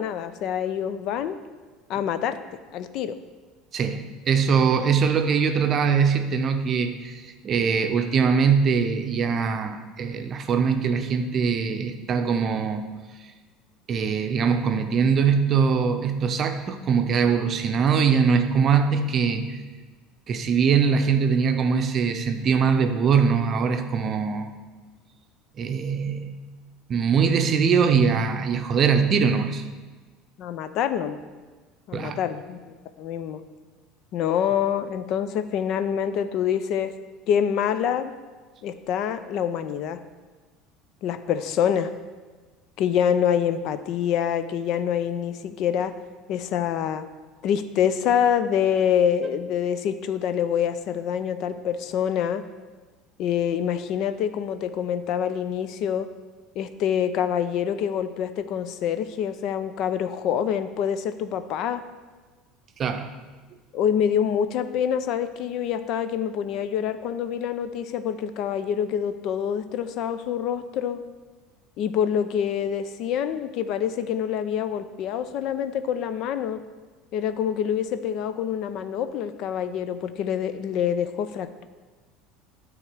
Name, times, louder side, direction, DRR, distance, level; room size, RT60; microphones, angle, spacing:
voice 1, 0.0-1.4 1.9-3.2 30.4-31.2 31.9-33.4 34.1-36.9 37.3-38.1 38.6-40.0 41.0-41.9 42.8-45.9 46.3-47.1 47.4-52.4 53.2-56.1 56.6-61.8 63.7-71.0 71.8-76.6 77.1-81.6, left 8 dB, 55° left, 12 dB, 0.4 m, -26 dB
voice 2, 3.7-12.8 13.9-19.6 20.3-24.5 25.6-26.3 26.9-29.6 31.9-32.2 62.8-63.1, right 6 dB, 40° right, 6 dB, 0.6 m, -22 dB
9.7 x 3.6 x 6.0 m, 1.3 s
hypercardioid pair, 70°, 0 cm